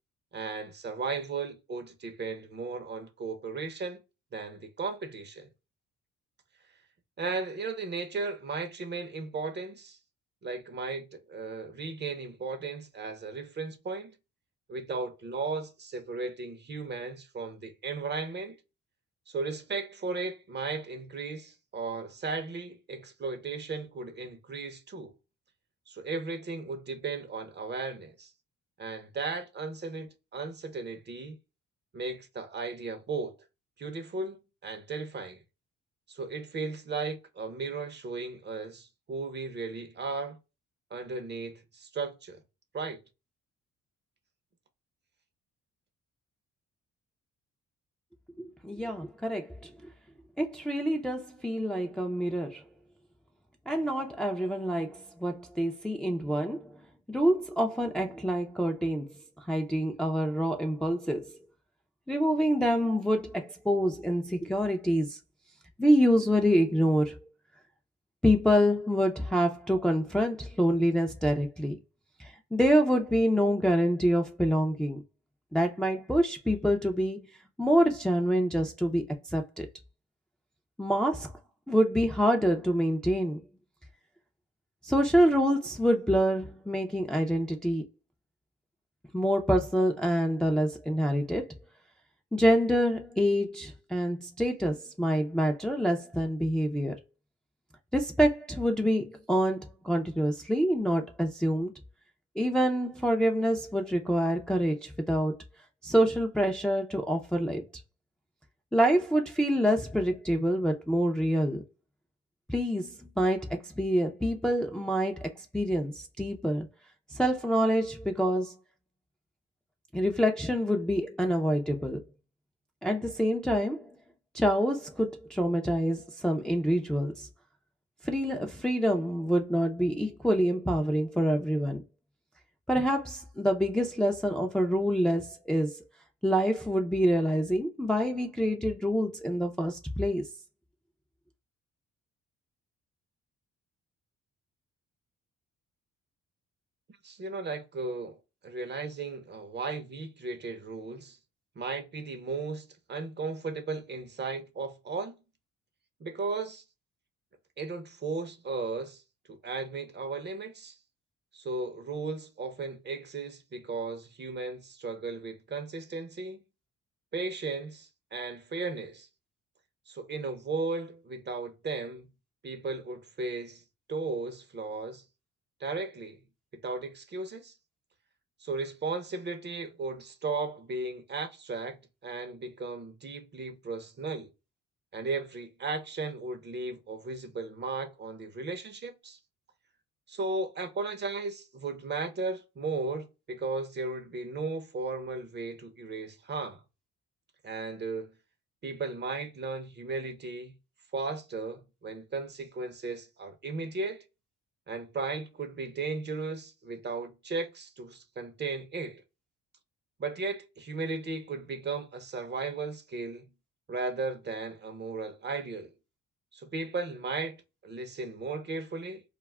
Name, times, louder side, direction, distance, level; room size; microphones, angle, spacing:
voice 1, 0.3-4.0 4.3-5.5 7.2-10.0 10.4-14.1 14.7-18.6 19.3-25.2 25.9-28.3 28.8-31.4 31.9-33.3 33.8-35.4 36.1-40.4 40.9-42.4 42.7-43.0 147.0-148.2 148.4-151.2 151.6-155.2 156.0-156.6 157.6-159.0 159.3-160.8 161.3-166.4 167.1-169.1 169.9-172.1 172.4-173.6 173.9-175.0 175.6-176.2 176.6-177.5 178.4-181.8 182.0-184.3 184.9-189.2 190.1-196.6 197.4-198.1 198.6-200.6 200.9-204.0 204.7-209.0 210.0-213.3 213.7-215.7 216.3-217.4 217.6-219.0, right 3 dB, 35° right, 0.6 m, -35 dB
voice 2, 48.6-49.7 50.4-52.6 53.7-56.7 57.1-59.1 59.5-61.3 62.1-65.2 65.8-67.2 68.2-71.8 72.2-75.0 75.5-77.3 77.6-79.0 79.3-79.7 80.8-81.3 81.7-83.4 84.8-87.8 89.1-91.5 92.3-97.0 97.9-101.7 102.4-105.3 105.8-107.6 108.7-111.6 112.5-116.7 117.1-118.5 119.9-122.0 122.8-123.9 124.3-127.3 128.0-131.8 132.7-135.8 136.2-140.3, equal, 5° left, 0.4 m, -26 dB
2.3 x 2.0 x 3.2 m
cardioid pair, 90°, 30 cm